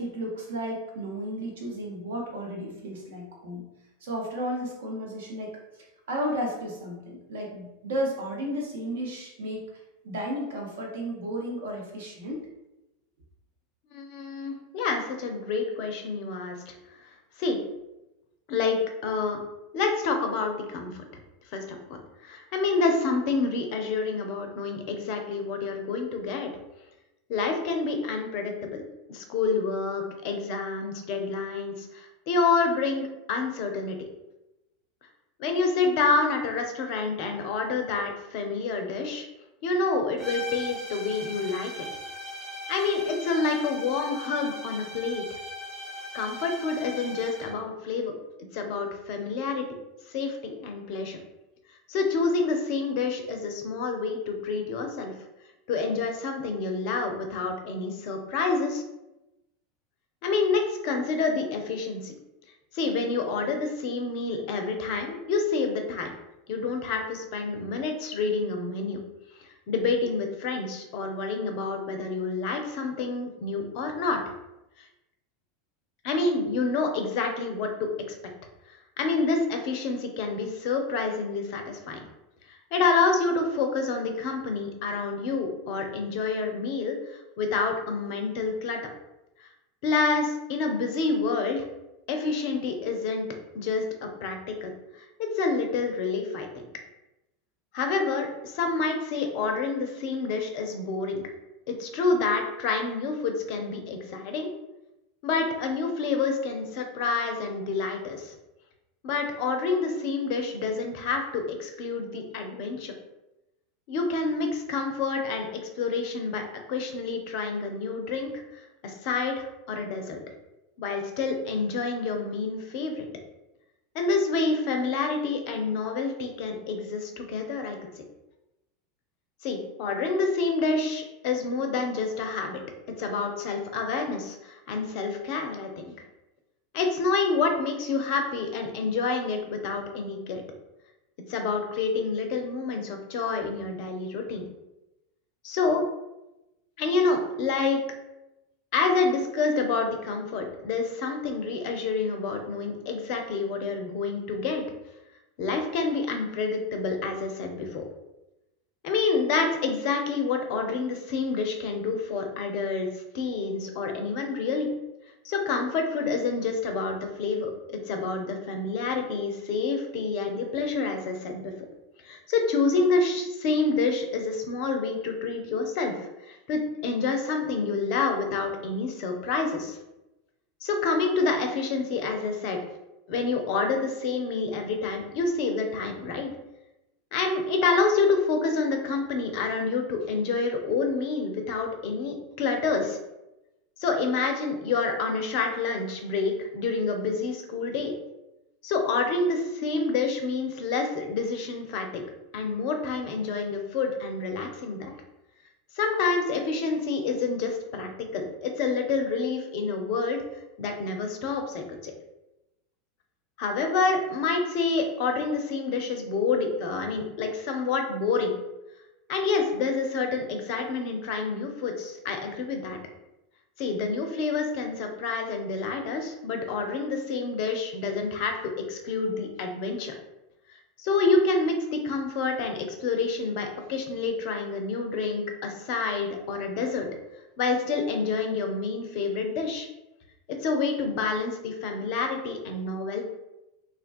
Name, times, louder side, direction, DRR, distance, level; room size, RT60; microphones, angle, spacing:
voice 1, 0.0-3.6 4.0-9.7 10.0-12.4, equal, 65° right, 1 dB, 0.6 m, -33 dB
voice 2, 13.9-16.7 17.4-17.6 18.5-19.4 19.7-20.9 21.5-21.8 22.2-26.5 27.3-33.9 35.4-39.3 39.6-41.9 42.7-45.2 46.1-48.1 48.5-49.7 50.1-51.2 51.9-55.1 55.7-58.8 60.2-62.1 62.7-66.1 66.5-69.0 69.7-74.2 74.8-74.9 76.0-77.9 79.0-82.0 82.5-88.8 89.4-89.5 89.8-91.7 92.1-93.3 93.5-94.7 95.0-96.6 97.7-101.2 101.7-104.5 105.2-108.3 109.0-112.9 113.9-116.4 116.7-120.2 120.8-123.1 123.9-127.8 129.4-132.6 133.0-136.0 136.7-140.4 141.3-144.4 145.4-145.8 146.8-147.8 148.7-154.6 155.4-157.8 158.8-162.9 163.1-164.7 165.2-171.5 172.0-175.9 176.2-179.8 180.6-182.6 183.1-186.3 187.1-193.0 193.8-197.9 198.6-202.0 202.3-204.9 205.8-210.2 210.6-211.9 213.4-218.3 219.1-222.8 223.6-229.9 230.8-236.9 237.4-239.7 240.3-243.0, left 4 dB, 50° left, 5 dB, 0.4 m, -28 dB
sound 1, 40.2-47.6, left 1 dB, 20° right, 0.9 m, -39 dB
2.3 x 2.2 x 2.4 m, 0.94 s
figure-of-eight pair, 80°, 0 cm